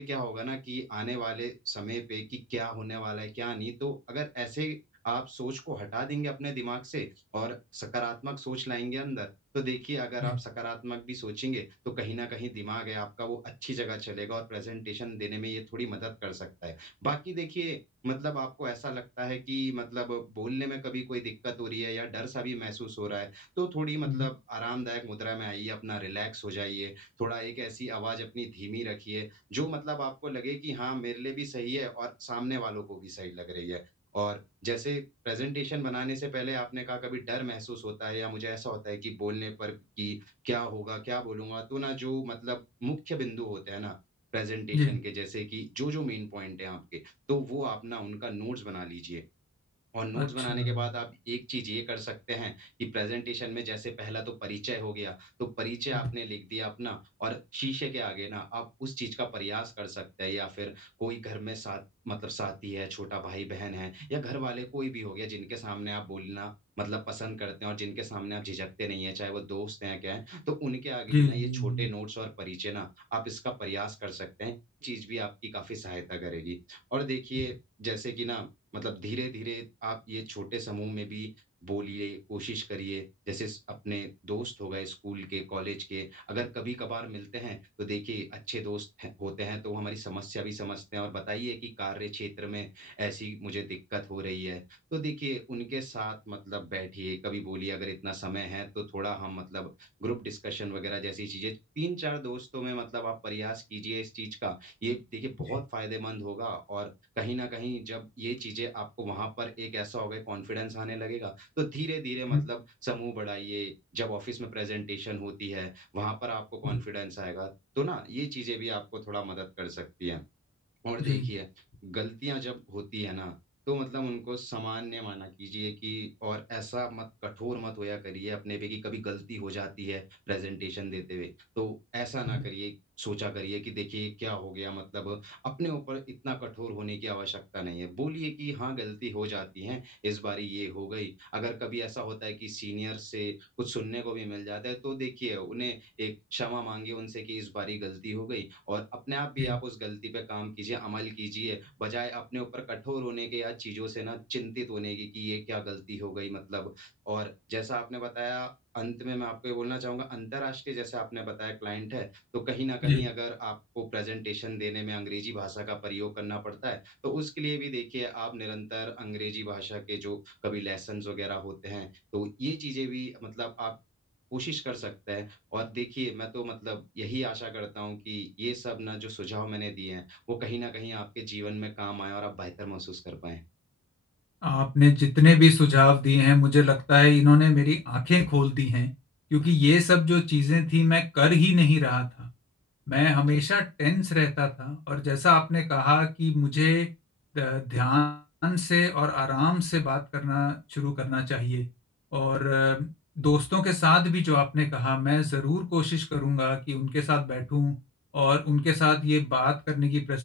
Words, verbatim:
क्या होगा ना कि आने वाले समय पे कि क्या होने वाला है, क्या नहीं, तो अगर ऐसे आप सोच को हटा देंगे अपने दिमाग से और सकारात्मक सोच लाएँगे अंदर, तो देखिए अगर आप हुँ, सकारात्मक भी सोचेंगे, तो कहीं न कहीं दिमाग है आपका वो अच्छी जगह चलेगा और प्रेज़ेंटेशन देने में ये थोड़ी मदद कर सकता है। बाकी देखिए मतलब आपको ऐसा लगता है कि मतलब बोलने में कभी कोई दिक्कत हो रही है या डर-सा भी महसूस हो रहा है, तो थोड़ी हुँ, हुँ, मतलब आरामदायक मुद्रा में आइए, अपना रिलैक्स हो जाइए, थोड़ा एक ऐसी आवाज़ अपनी धीमी रखिए, जो मतलब आपको लगे कि हाँ, मेरे लिए भी सही है और सामने वालों को भी सही लग रही है। और जैसे प्रेज़ेंटेशन बनाने से पहले आपने कहा कभी डर महसूस होता है या मुझे ऐसा होता है कि बोलने पर कि क्या होगा, क्या बोलूँगा? तो ना जो मतलब मुख्य बिंदु होते हैं ना प्रेज़ेंटेशन जी, के जैसे कि जो-जो मेन पॉइंट हैं आपके, तो वो आप ना उनका नोट्स बना लीजिए। और नोट्स अच्छा, बनाने के बाद आप एक चीज़ ये कर सकते हैं कि प्रेज़ेंटेशन में जैसे पहला तो परिचय हो गया, तो परिचय हुँ, आपने लिख दिया अपना और शीशे के आगे ना आप उस चीज़ का प्रयास कर सकते हैं या फिर कोई घर में साथ मतलब साथी है, छोटा भाई-बहन है या घरवाले कोई भी हो गया जिनके सामने आप बोलना मतलब पसंद करते हैं और जिनके सामने आप झिझकते नहीं हैं, चाहे वो दोस्त हैं, क्या हैं, तो उनके आगे जी, भी ना ये जी, छोटे जी, नोट्स और परिचय ना आप इसका प्रयास कर सकते हैं। चीज़ भी आपकी काफ़ी सहायता करेगी। और देखिए जैसे कि ना मतलब धीरे-धीरे आप ये छोटे समूह में भी बोलिए, कोशिश करिए। जैसे स अपने दोस्त हो गए स्कूल के, कॉलेज के, अगर कभी-कभार मिलते हैं, तो देखिए अच्छे दोस्त हैं होते हैं, तो वो हमारी समस्या भी समझते हैं और बताइए कि कार्य क्षेत्र में ऐसी मुझे दिक्कत हो रही है। तो देखिए उनके साथ मतलब बैठिए, कभी बोलिए अगर इतना समय है, तो थोड़ा हम मतलब ग्रुप डिस्कशन वगैरह जैसी चीज़ें तीन चार दोस्तों में मतलब आप प्रयास कीजिए इस चीज़ का। ये देखिए जी, बहुत फ़ायदेमंद होगा और कहीं न कहीं जब ये चीज़ें आपको वहाँ पर एक ऐसा होगा कॉन्फिडेंस आने लगेगा, तो धीरे-धीरे हुँ, मतलब समूह बढ़ाइए। जब ऑफ़िस में प्रेज़ेंटेशन होती है, वहाँ पर आपको हुँ, कॉन्फिडेंस आएगा। तो ना ये चीज़ें भी आपको थोड़ा मदद कर सकती हैं। और जी, देखिए, गलतियाँ जब होती है ना, तो मतलब उनको सामान्य माना कीजिए कि और ऐसा मत कठोर मत होया करिए अपने पे कि कभी गलती हो जाती है प्रेज़ेंटेशन देते हुए, तो ऐसा ना हुँ, करिए। सोचा करिए कि देखिए क्या हो गया मतलब अपने ऊपर इतना कठोर होने की आवश्यकता नहीं है। बोलिए कि हाँ, गलती हो जाती है, इस बारी ये हो गई। अगर कभी ऐसा होता है कि सीनियर से कुछ सुनने को भी मिल जाता है, तो देखिए उन्हें एक क्षमा माँगिए उनसे कि इस बारी गलती हो गई और अपने आप भी जी, आप उस गलती पे काम कीजिए, अमल कीजिए, बजाय अपने ऊपर कठोर होने के या चीज़ों से ना चिंतित होने की कि ये क्या गलती हो गई मतलब। और जैसा आपने बताया अंत में मैं आपको ये बोलना चाहूँगा अंतर्राष्ट्रीय जैसे आपने बताया क्लाइंट है, तो कहीं न कहीं जी, अगर आपको प्रेज़ेंटेशन देने में अंग्रेज़ी भाषा का प्रयोग करना पड़ता है, तो उसके लिए भी देखिए आप निरंतर अंग्रेज़ी भाषा के जो कभी लेसन्स वग़ैरह होते हैं, तो ये चीज़ें भी मतलब आप कोशिश कर सकते हैं। और देखिए मैं तो मतलब यही आशा करता हूँ कि ये सब ना जो सुझाव मैंने दिए हैं, वो कहीं न कहीं आपके जीवन में काम आएँ और आप बेहतर महसूस कर पाएँ। आपने जितने भी सुझाव दिए हैं, मुझे लगता है इन्होंने मेरी आँखें खोल दी हैं, क्योंकि ये सब जो चीज़ें थी मैं कर ही नहीं रहा था। मैं हमेशा टेंस रहता था और जैसा आपने कहा कि मुझे ध ध्यान से और आराम से बात करना शुरू करना चाहिए और अ, दोस्तों के साथ भी जो आपने कहा, मैं ज़रूर कोशिश करूँगा कि उनके साथ बैठूँ और उनके साथ ये बात करने की प्रस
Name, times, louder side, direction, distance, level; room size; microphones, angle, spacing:
voice 1, 0.0-4.8 5.0-7.1 7.3-9.3 9.5-17.8 18.0-33.8 34.1-40.2 40.4-43.9 44.3-46.8 47.3-49.2 49.9-66.5 66.8-78.5 78.7-81.3 81.6-94.6 94.9-106.9 107.2-117.5 117.8-120.2 120.8-121.5 121.8-123.3 123.7-131.3 131.6-158.5 158.7-162.1 162.3-171.9 172.1-173.7 174.3-183.4, right 2 dB, 35° right, 0.8 m, -36 dB
voice 2, 50.2-50.9 55.9-56.1 71.1-71.9 112.3-112.4 116.6-116.8 121.0-121.3 132.3-132.4 149.4-149.6 162.8-163.0 184.4-188.9 189.3-192.3 192.9-196.9 197.3-201.7 202.1-202.9 203.2-207.7 208.1-210.2, left 4 dB, 45° left, 0.5 m, -23 dB
2.6 x 2.6 x 3.6 m
head